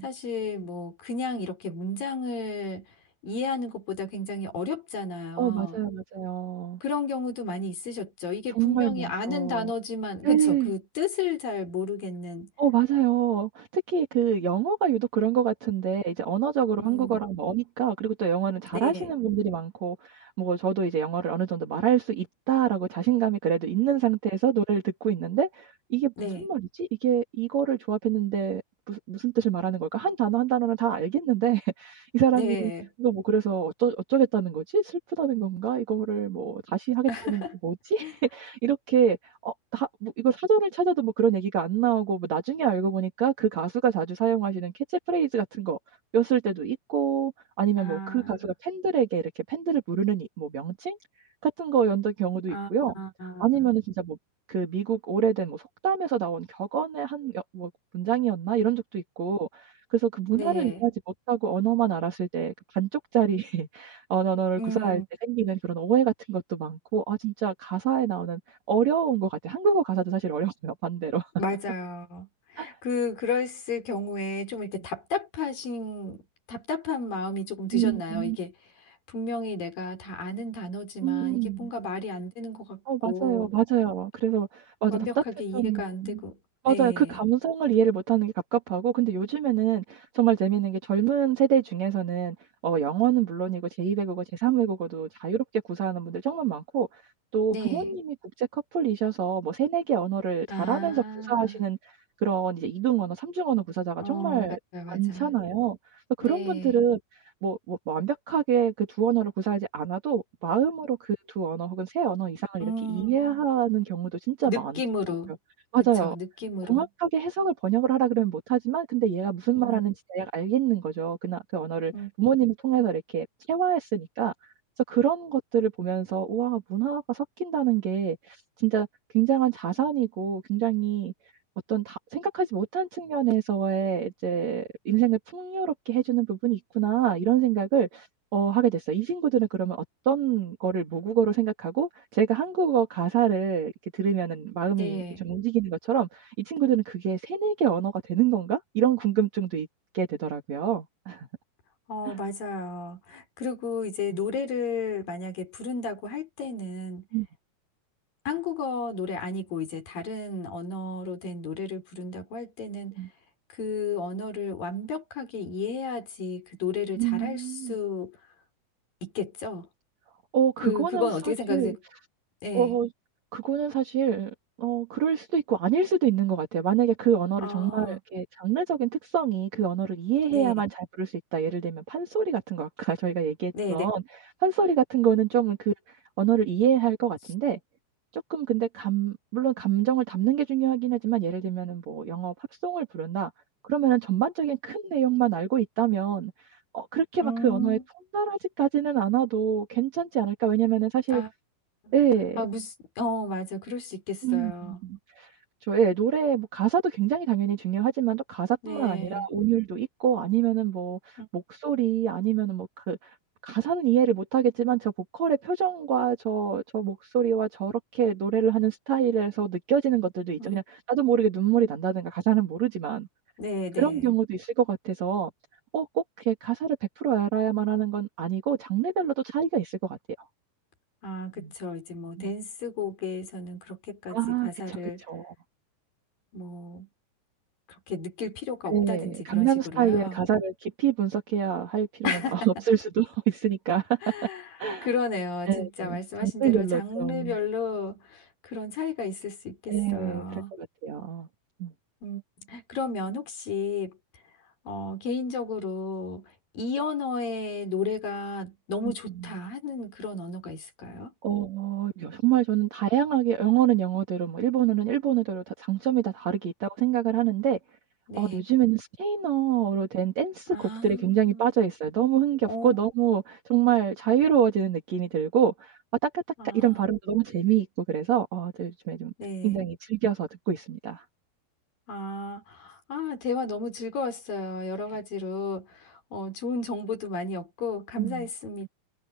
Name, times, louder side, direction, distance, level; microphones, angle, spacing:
voice 1, 0.0-2.8 3.2-5.8 6.8-12.5 16.8-17.3 18.7-19.1 26.2-26.5 32.3-32.9 37.1-37.5 38.0-38.1 47.8-48.5 52.5-52.7 52.9-53.7 60.3-60.9 64.6-65.0 71.4-76.2 76.5-78.5 78.9-83.5 84.9-86.4 86.7-87.2 97.5-98.0 100.5-101.6 104.0-105.4 106.2-106.8 112.6-113.2 114.4-115.3 115.8-116.9 119.5-119.8 121.9-122.1 144.8-145.3 151.9-157.1 158.3-163.0 163.5-168.2 169.0-169.7 170.6-171.8 172.4-172.8 177.4-178.0 180.3-180.5 183.5-183.9 197.2-197.8 201.1-201.3 201.8-201.9 202.4-204.8 208.6-209.3 211.2-211.3 220.4-220.6 223.4-224.1 231.0-235.0 236.3-236.9 237.9-240.2 242.0-242.5 244.0-244.5 244.8-250.5 252.0-252.2 252.5-254.0 254.7-261.1 268.1-268.4 270.5-271.5 272.5-272.8 276.4-276.8 279.2-279.6 281.9-288.7, left 3 dB, 80° left, 6.5 m, -33 dB
voice 2, 5.4-6.8 8.6-9.7 10.2-10.7 12.6-28.6 28.9-32.7 33.0-45.8 46.1-47.3 47.6-51.0 51.4-52.9 53.4-54.2 54.5-60.9 61.3-71.3 72.6-72.8 77.7-78.4 81.0-81.7 82.9-85.0 85.5-86.2 86.6-92.4 92.6-96.9 97.3-101.8 102.2-104.6 104.9-105.8 106.2-107.0 107.4-114.8 115.7-116.2 116.7-121.9 122.2-124.3 124.8-128.9 129.1-131.1 131.7-138.1 138.3-149.7 149.9-151.3 152.1-152.2 154.1-154.2 157.1-157.3 163.0-163.1 167.0-167.8 170.3-171.1 171.5-171.8 172.5-172.9 173.3-174.3 174.6-184.0 184.4-185.7 186.2-187.6 188.1-192.3 192.6-193.3 193.7-196.3 196.7-197.8 198.1-201.2 201.9-202.4 204.2-205.3 205.6-213.1 213.4-223.1 223.8-225.3 225.7-230.0 231.4-231.5 232.2-232.3 234.1-234.8 235.1-235.3 238.7-244.0 244.6-244.9 245.5-247.4 249.7-251.3 251.6-251.7 258.8-259.3 261.2-267.6 268.2-276.2 276.5-279.1 279.4-281.0 288.0-288.3, right 9 dB, 55° right, 3.7 m, -26 dB
omnidirectional pair, 4.0 m